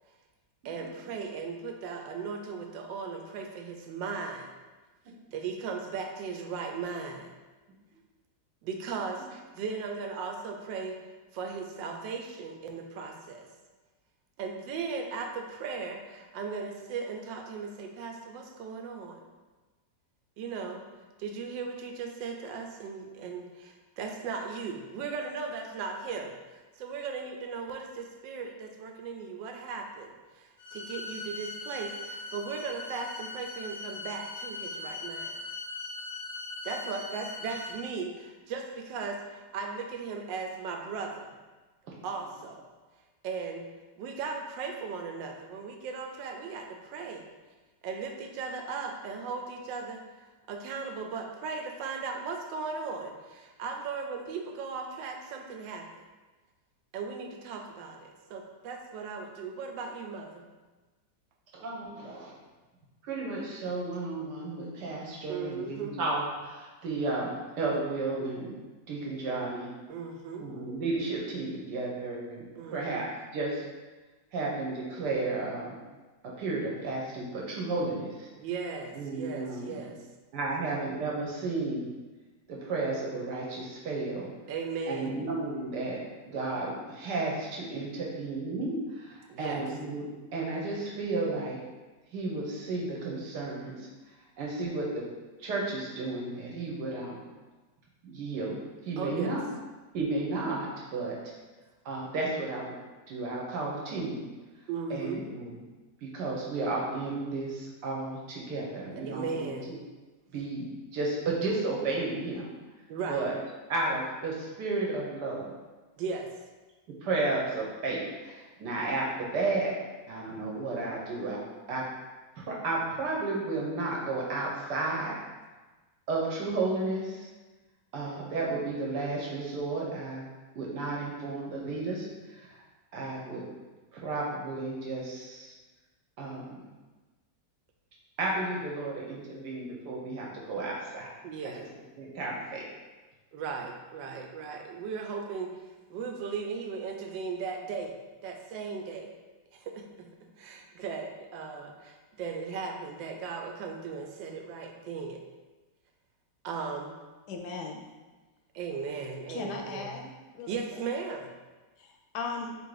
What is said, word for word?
and pray and put the anointing with the oil and pray for his mind, that he comes back to his right mind. Because then I'm going to also pray for his salvation in the process. And then after prayer, I'm going to sit and talk to him and say, Pastor, what's going on? You know, did you hear what you just said to us? And, and that's not you. We're going to know that's not him. So we're going to need to know, what is this spirit that's working in you? What happened to get you to this place? But we're going to fast and pray for him to come back to his right mind. That's what, that's, that's me, just because I look at him as my brother also. And we got to pray for one another. When we get off track, we got to pray and lift each other up and hold each other accountable, but pray to find out what's going on. I've learned when people go off track, something happens, and we need to talk about it. So that's what I would do. What about you, Mother? Um, pretty much so, one-on-one with Pastor, mm-hmm. and we talk the um, Elder Will and Deacon Johnny, mm-hmm. um, leadership team together, and mm-hmm. perhaps just have them declare uh, a period of fasting for true holiness. Yes, and, yes, um, yes. I haven't ever seen the prayers of the righteous fail. Amen. And knowing that God has to intervene. And, and I just feel like he will see the concerns and see what the church is doing, that he would um, yield. He oh, may yes. not. He may not, but um, that's what I would do. I'll call the team. Mm-hmm. And because we are in this all together. Amen. Be just a disobeying him, right? But out of the spirit of love, yes, the prayers of faith. Now after that, I don't know what I do. I I, pr- I probably will not go outside of true holiness. Uh, that would be the last resort. I would not inform the leaders. I would probably just. Um, I believe the Lord will intervene before we have to go outside. Yes. Kind of faith. Right, right, right. We're hoping, we're believing he will intervene that day, that same day, that uh, that it happened, that God would come through and set it right then. Um, Amen. Amen. Can amen. I add? Yes, ma'am. Um.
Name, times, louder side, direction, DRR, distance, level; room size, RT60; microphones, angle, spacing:
voice 1, 0.6-4.5 5.3-7.3 8.6-11.0 11.3-13.5 14.4-19.2 20.4-20.8 21.2-35.4 36.6-41.3 42.0-42.6 43.2-43.7 44.0-47.2 47.8-50.0 50.5-55.9 56.9-60.5 65.3-65.9 69.9-70.5 72.6-73.1 78.4-80.0 84.5-85.2 89.3-89.6 99.0-99.4 104.7-105.3 109.0-109.7 112.9-113.2 116.0-116.3 141.2-141.7 143.3-148.0 148.2-149.1 149.5-155.2 156.4-156.9 158.5-160.0 160.5-161.3, right 5 dB, 90° right, 3 dB, 1.3 m, -37 dB
sound 1, 30.6-37.7, left 2 dB, ahead, 0.4 m, -40 dB
voice 2, 61.5-62.4 63.0-68.6 68.9-69.7 70.4-73.0 73.3-73.6 74.3-75.8 76.2-78.3 78.9-79.8 80.3-81.9 82.5-84.3 84.9-86.0 86.3-91.6 92.1-93.9 94.4-95.0 95.4-97.2 98.0-99.5 99.9-101.2 101.8-102.8 103.1-104.2 104.9-105.5 106.0-109.8 110.3-112.5 113.1-113.3 113.7-115.5 117.0-119.7 120.1-121.4 121.7-121.8 122.4-125.1 126.1-127.3 127.9-130.3 130.5-132.6 132.9-133.4 133.9-135.5 136.2-136.7 138.2-141.1 141.6-141.7 142.0-142.6, right 3 dB, 75° right, -3 dB, 1.3 m, -33 dB
voice 3, 157.3-157.8 159.3-160.1 160.3-160.8 161.8-162.6, left 4 dB, 75° left, 2 dB, 1.1 m, -38 dB
3.5 x 2.6 x 4.6 m, 1.2 s
omnidirectional pair, 1.9 m